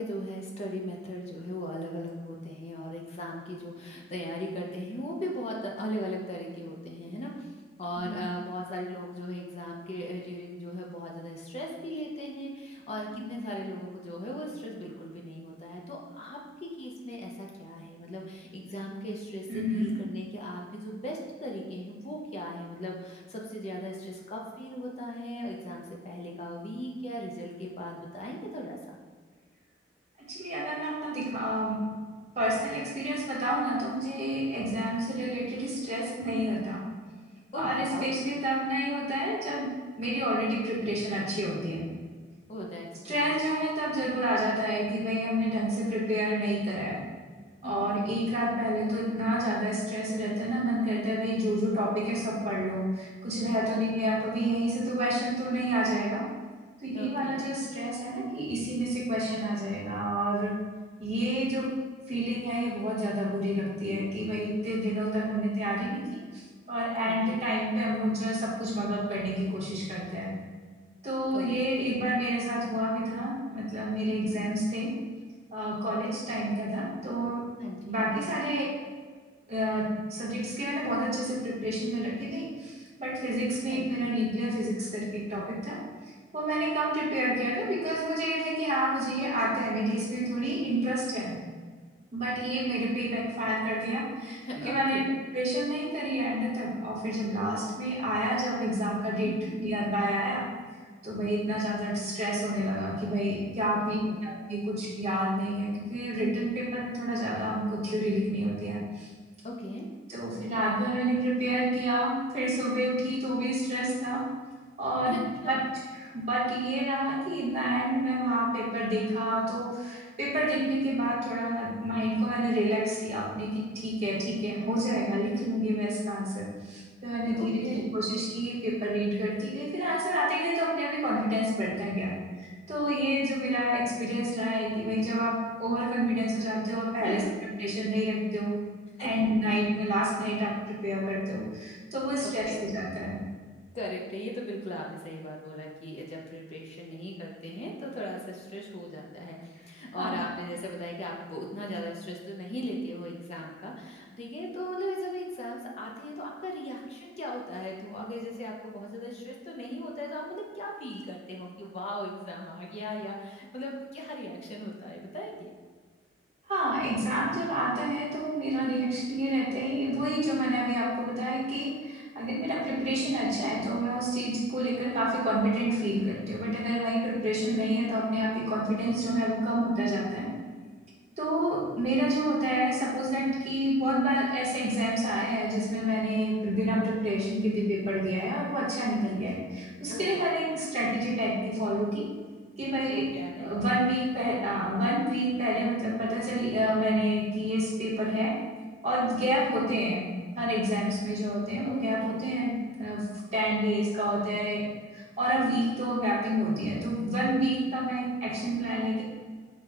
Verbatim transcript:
जो है study method जो है वो अलग-अलग होते हैं और एग्ज़ाम की जो तैयारी करते हैं वो भी बहुत अलग-अलग तरह के होते हैं, है ना? और अ, बहुत सारे लोग जो है एग्ज़ाम के ड्यूरिंग जो है बहुत ज़्यादा स्ट्रेस भी लेते हैं और कितने सारे लोगों को जो है वो स्ट्रेस बिल्कुल भी नहीं होता है। तो आपके केस में ऐसा क्या है? मतलब एग्ज़ाम के स्ट्रेस से डील करने के आपके जो बेस्ट तरीके हैं वो क्या है? मतलब सबसे ज़्यादा स्ट्रेस कब फ़ील होता है? एग्ज़ाम से पहले का वीक या रिज़ल्ट के बाद बताएँगे थोड़ा-सा? एक्चुअली अगर मैं अपना दिखा पर्सनल एक्सपीरियंस बताऊँ ना, तो मुझे एग्ज़ाम से रिलेटेड स्ट्रेस नहीं होता। ओह और वाओ! स्पेशली तब नहीं होता है जब मेरी ऑलरेडी प्रिपरेशन अच्छी होती है। ओह दैट्स स्ट्रेस जो नाइस। है तब ज़रूर आ जाता है कि भई हमने ढंग से प्रिपेयर नहीं करा है। हुँ, और हुँ। एक रात पहले तो इतना ज़्यादा स्ट्रेस रहता है ना, मन करता है भई जो-जो टॉपिक है सब पढ़ लो, कुछ रह तो नहीं गया, कभी यहीं से तो क्वेश्चन तो नहीं आ जाएगा। तो ये ओके। वाला जो स्ट्रेस है ना कि इसी में से क्वेश्चन आ जाएगा, और ये जो फीलिंग है ये बहुत ज़्यादा बुरी लगती है कि भई इतने दिनों तक हमने तैयारी नहीं की और हुँ, एट द हुँ। टाइम पे हम लोग जो है सब कुछ मग अप करने की कोशिश करते हैं। तो ये ओके। एक बार मेरे साथ हुआ भी था, मतलब मेरे एग्ज़ाम्स थे, अ, कॉलेज टाइम का था, तो हाँ जी। बाकी सारे अ, सब्जेक्ट्स के मैंने बहुत अच्छे से प्रिपरेशन में रखी थी, बट फिज़िक्स में हाँ एक मेरा जी। न्यूक्लियर फिज़िक्स करके एक टॉपिक था, वो मैंने कम प्रिपेयर किया था बिकॉज़ मुझे ये था कि हाँ, मुझे ये आता है, मेरी इसमें थोड़ी इंटरेस्ट है। बट ये मेरे पे बैकफ़ायर कर दिया क्योंकि मैंने ओके। प्रिपरेशन नहीं करी एंड तक, और फिर जब लास्ट में आया, जब एग्ज़ाम का हुँ, डेट हुँ। नियर बाय आया, तो भई इतना ज़्यादा स्ट्रेस होने लगा कि भई क्या भी ओह! ये कुछ याद नहीं है, क्योंकि रिटन पेपर में थोड़ा ज़्यादा हमको थ्योरी लिखनी होती है। ओके। तो फिर रात भर मैंने प्रिपेयर किया, फिर सुबह उठी तो भी स्ट्रेस था, और अच्छा। बट बट ये रहा कि इन द एंड मैं वहाँ पेपर देखा, तो पेपर देखने के बाद थोड़ा माइंड को मैंने रिलैक्स किया अपने कि ठीक है, ठीक है, हो जाएगा, लिख लूँगी मैं इसका आंसर। तो मैंने ओके। धीरे-धीरे कोशिश की, पेपर रीड करती गई, फिर आंसर आते गए तो अपने आप ही कॉन्फिडेंस बढ़ता गया। तो ये जो मेरा एक्सपीरियंस रहा है कि भई जब आप ओवर कॉन्फिडेंस हो जाते हो और हुँ, पहले से हुँ। प्रिपरेशन नहीं रखते हो, एंड ओके। नाइट में लास्ट नाइट आप प्रिपेयर करते हो, तो वो ओके। स्ट्रेस हो जाता है। करेक्ट है। ये तो बिल्कुल आपने सही बात बोला कि जब प्रिपरेशन नहीं करते हैं तो थोड़ा-सा स्ट्रेस हो जाता है। और हाँ। आपने जैसे बताया कि आप उतना ज़्यादा स्ट्रेस तो नहीं लेते हो एग्ज़ाम का, ठीक है? तो मतलब जब एग्ज़ाम्स आते हैं तो आपका रिएक्शन क्या होता है? तो अगर जैसे आपको बहुत ज़्यादा स्ट्रेस तो नहीं होता है तो आप मतलब क्या फ़ील करते हो कि वॉव! एग्ज़ाम आ गया या मतलब क्या रिएक्शन होता है बताएँगे? हाँ, एग्ज़ाम जब आता है तो मेरा रिएक्शन ये रहता है, वही जो मैंने अभी आपको बताया कि अगर मेरा प्रिपरेशन अच्छा है तो मैं उस चीज़ को लेकर काफ़ी कॉन्फिडेंट फ़ील करती हूँ। बट अगर वही प्रिपरेशन नहीं है तो अपने आप ही कॉन्फिडेंस जो है वो कम होता जाता है। तो मेरा जो होता है, सपोज़ दैट कि बहुत बार ऐसे एग्ज़ाम्स आए हैं जिसमें मैंने बिना प्रिपरेशन के भी पेपर दिया है और वो अच्छा निकल गया है। उसके लिए ओह! मैंने एक स्ट्रैटेजी टाइप की फ़ॉलो की कि भई वो क्या है? अ, वन वीक पह अ, वन वीक पहले मतलब पता चली अ, मैंने कि ये इस पेपर है, और गैप होते हैं, हर एग्ज़ाम्स में जो होते हैं वो गैप ओके। होते हैं, अ, टेन डेज़ का होता है और अ वीक तो गैपिंग होती है। तो वन वीक का मैं एक्शन प्लान लेके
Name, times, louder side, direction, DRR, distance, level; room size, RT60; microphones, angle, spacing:
voice 1, 0.0-7.5 7.8-29.0 37.5-38.1 42.5-43.4 47.6-48.0 53.5-53.6 56.9-57.5 61.3-61.6 67.0-67.4 71.3-71.8 74.1-74.4 77.6-78.0 83.7-84.1 89.2-89.5 94.4-95.2 99.2-99.6 103.8-104.3 109.4-109.8 115.1-115.7 127.3-127.9 137.0-137.4 139.0-139.6 142.1-142.7 143.7-165.5 177.6-178.0 189.0-189.5 189.9-190.3 192.9-193.5 199.0-199.3 201.6-202.3 205.4-205.7, equal, 35° left, 0 dB, 0.5 m, -38 dB
voice 2, 19.5-19.9 30.3-31.8 32.4-36.8 37.5-39.7 40.0-41.8 43.0-47.0 47.6-56.2 56.8-60.6 61.0-61.7 62.1-66.2 66.7-70.3 71.0-74.9 75.5-77.4 77.8-78.7 79.5-85.8 86.3-91.4 92.1-95.0 95.3-99.3 99.6-100.4 101.0-104.0 104.2-109.1 110.1-114.3 114.8-115.2 115.5-115.6 116.0-132.1 132.4-138.6 139.0-143.2 149.9-150.2 166.5-180.3 181.2-192.0 192.6-193.1 193.4-198.4 198.8-200.1 200.4-202.5 202.8-203.0 203.3-204.6 204.9-209.0, equal, 40° right, -5 dB, 1.0 m, -29 dB
5.2 x 2.2 x 3.4 m, 1.5 s
head